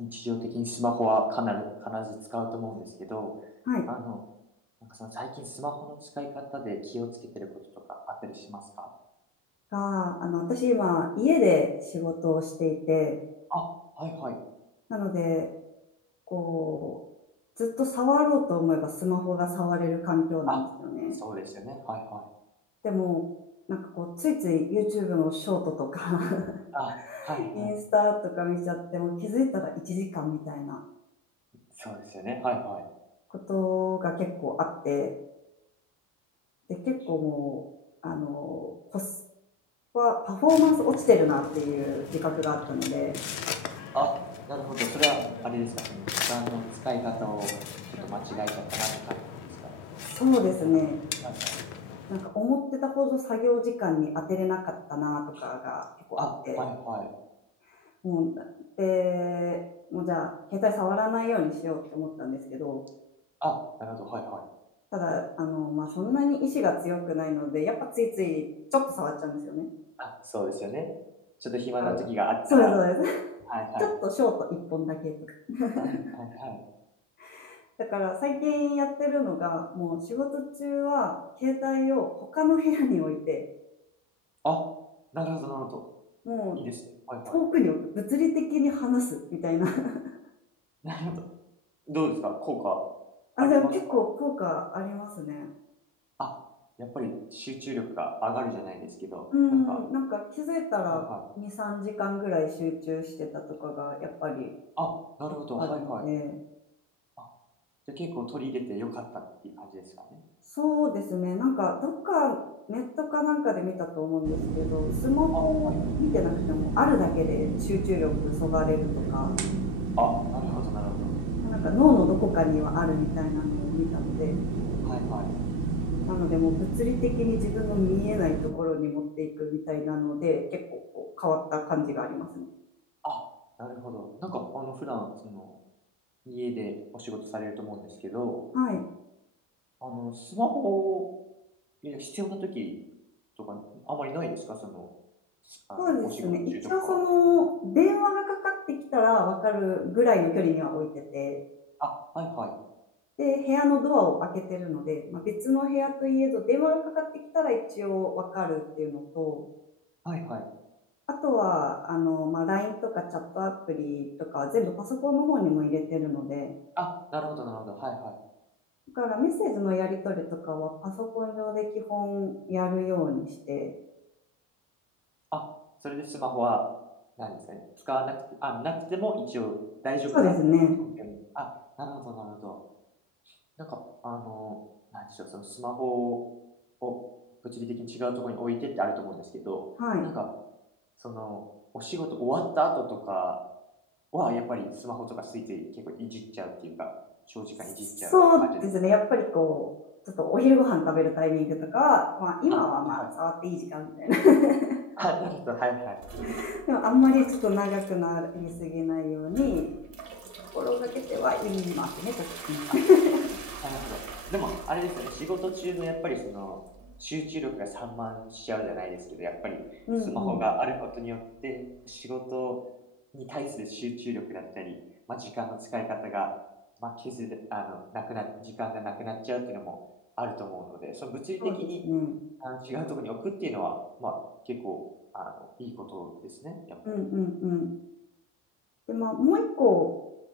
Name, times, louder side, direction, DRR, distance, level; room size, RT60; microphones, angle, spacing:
voice 1, 0.0-3.3 3.9-4.2 4.9-7.5 8.2-8.9 13.5-13.6 13.9-14.4 20.5-20.6 21.1-22.2 26.7-26.9 27.2-27.7 31.8-32.8 43.9-44.1 44.5-45.2 45.4-47.5 47.9-49.7 50.6-50.8 51.2-51.5 55.4-55.5 56.2-57.1 63.4-64.4 70.0-70.9 71.4-72.8 73.5-73.9 75.8-76.6 84.4-84.6 85.1-85.8 86.6-86.8 87.1-87.4 90.8-91.2 91.9-92.8 93.4-94.0 96.2-96.3 96.8-99.3 99.5-99.8 100.9-101.2 104.8-104.9 105.2-106.0 107.2-107.3 108.0-109.2 109.6-109.8 110.1-110.2 115.3-115.8 120.0-121.1 124.8-125.3 133.0-133.2 133.6-135.6 136.3-138.4 139.8-141.0 141.8-142.8 143.5-143.6 143.9-144.9 145.4-147.0 151.8-152.5 160.0-160.4 166.8-168.2 175.3-175.4 175.8-176.6 177.2-177.6 177.9-178.1 178.4-179.6 179.8-180.3 181.0-181.5 181.8-182.6 183.3-183.8 184.0-184.5 184.9-186.2 186.8-186.9 187.4-189.7 190.0-190.2 191.0-191.4 191.7-193.4 194.1-196.9 197.3-198.2 198.5-198.9 202.5-202.6 202.9-203.1 205.0-206.0 210.9-211.0 212.7-212.8 213.6-214.0 214.3-216.6 217.0-222.6 223.1-224.8 225.1-226.3 226.8-229.8 230.2-231.8 232.4-234.1 234.5-234.8 235.1-237.0, equal, 5° right, 1 dB, 0.8 m, -33 dB
voice 2, 9.7-13.2 14.9-15.5 16.3-17.0 17.6-20.6 21.0-21.2 22.8-23.3 23.7-26.6 27.1-30.8 33.3-35.2 36.7-37.6 38.0-39.1 39.9-43.2 50.2-51.0 52.1-56.6 58.0-58.4 58.8-59.6 59.9-62.8 64.9-68.5 68.7-69.7 71.8-72.0 72.5-73.3 73.8-75.2 75.5-76.1 77.2-83.4 86.3-86.7 87.3-90.1 93.4-95.5 99.3-101.1 101.4-104.5 105.6-106.3 110.6-112.4 112.7-115.7 116.0-119.4 121.4-124.4 126.1-132.5 138.5-138.9 145.8-151.4 153.2-159.5 161.1-166.5 168.9-173.7 180.1-180.8 189.8-190.1 198.1-199.7 200.1-204.8 206.2-209.8 210.5-213.4 219.9-220.4 231.4-232.2 236.9-237.7 238.9-240.0, left 5 dB, 25° left, 3 dB, 0.3 m, -26 dB
sound 1, 40.5-52.3, left 9 dB, 80° left, 0.5 m, -36 dB
sound 2, 114.2-128.5, right 4 dB, 75° right, 0.7 m, -30 dB
sound 3, 206.0-207.9 208.3-208.8 209.3-221.9, right 4 dB, 45° right, 0.8 m, -42 dB
5.9 x 2.1 x 3.3 m, 0.87 s
supercardioid pair, 90°, 41 cm